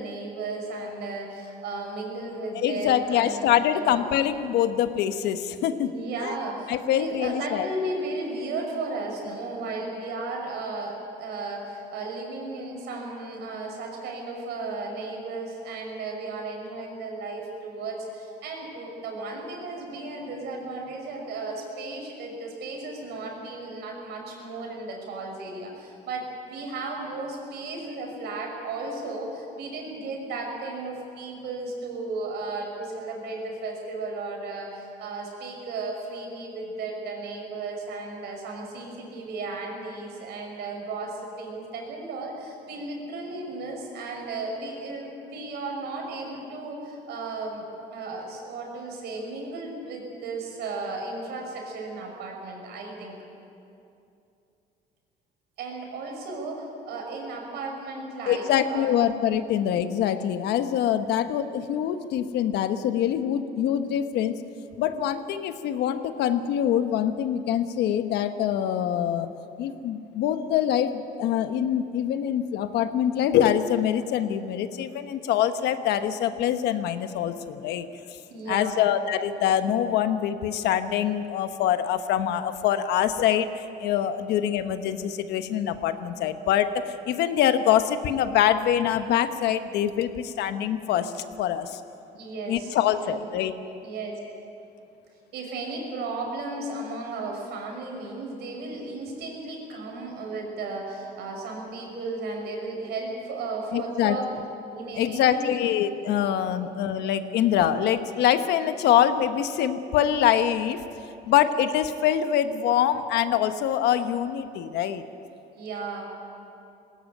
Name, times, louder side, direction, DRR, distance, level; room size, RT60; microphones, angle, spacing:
voice 1, 0.0-4.1 5.8-53.1 55.6-59.0 60.9-61.1 78.3-78.8 92.1-93.2 93.8-94.2 95.3-104.2 104.7-105.6 115.6-116.1, right 3 dB, 75° right, 1 dB, 5.9 m, -35 dB
voice 2, 2.5-5.9 6.2-6.3 6.7-7.7 58.3-64.3 64.8-69.3 69.6-77.9 78.5-91.1 91.4-91.8 92.5-93.5 103.7-104.2 104.9-110.8 111.3-115.0, left 10 dB, 80° left, 9 dB, 1.2 m, -24 dB
20.0 x 17.5 x 9.2 m, 2.7 s
cardioid pair, 110°, 17 cm